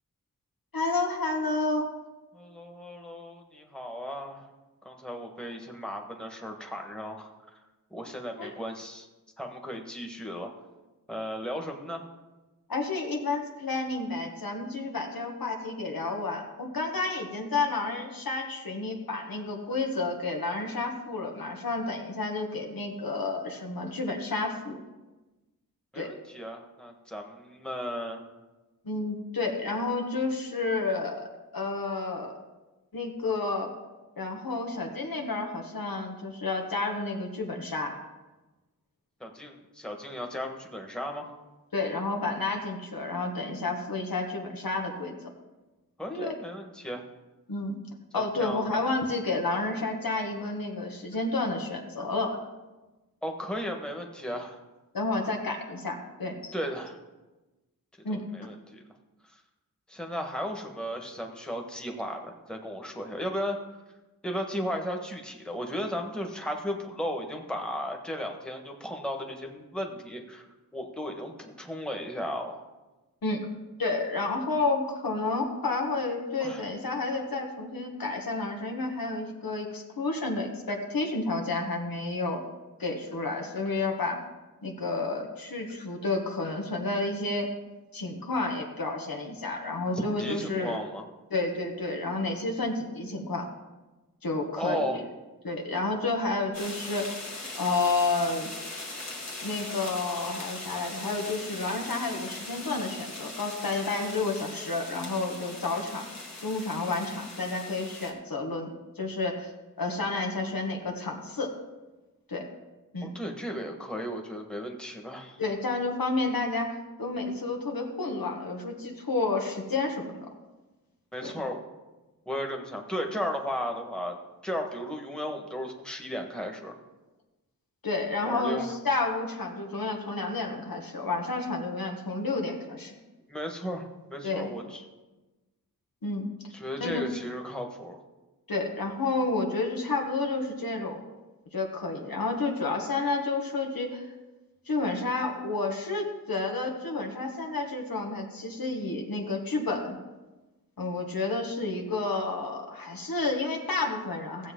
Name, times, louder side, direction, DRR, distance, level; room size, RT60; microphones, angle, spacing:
voice 1, 0.7-1.9 8.4-8.5 12.7-24.8 25.9-26.1 28.8-31.3 31.5-32.3 32.9-33.7 34.2-37.9 41.7-45.2 46.2-46.3 47.5-47.8 48.1-52.4 54.9-56.5 58.0-58.2 73.2-73.5 73.8-82.4 82.8-84.2 84.6-87.5 87.9-90.8 91.3-93.5 94.2-94.9 95.4-97.2 97.5-98.5 99.4-106.1 106.4-108.7 109.0-109.5 109.8-111.5 112.3-112.4 112.9-113.1 115.4-120.2 121.2-121.3 127.8-132.9 134.2-134.5 136.0-136.5 136.8-137.0 138.5-141.0 141.5-144.0 144.7-150.0 150.8-154.5, left 3 dB, 80° left, 1 dB, 1.7 m, -30 dB
voice 2, 2.3-4.5 4.8-7.6 7.9-9.1 9.4-10.5 11.1-12.0 25.9-28.2 39.2-41.3 46.0-47.0 48.1-48.8 53.2-54.6 56.5-57.0 58.1-58.8 59.9-63.6 64.2-70.5 70.7-72.6 76.4-76.6 89.9-91.0 94.5-95.0 113.0-115.4 121.1-121.6 122.3-124.2 124.4-126.7 128.2-128.7 133.3-134.8 136.5-138.0, equal, 5° left, 2 dB, 1.5 m, -35 dB
sound 1, 96.5-108.1, left 2 dB, 50° left, 2.0 m, -40 dB
16.0 x 7.7 x 3.8 m, 1.1 s
wide cardioid pair, 80°, 35 cm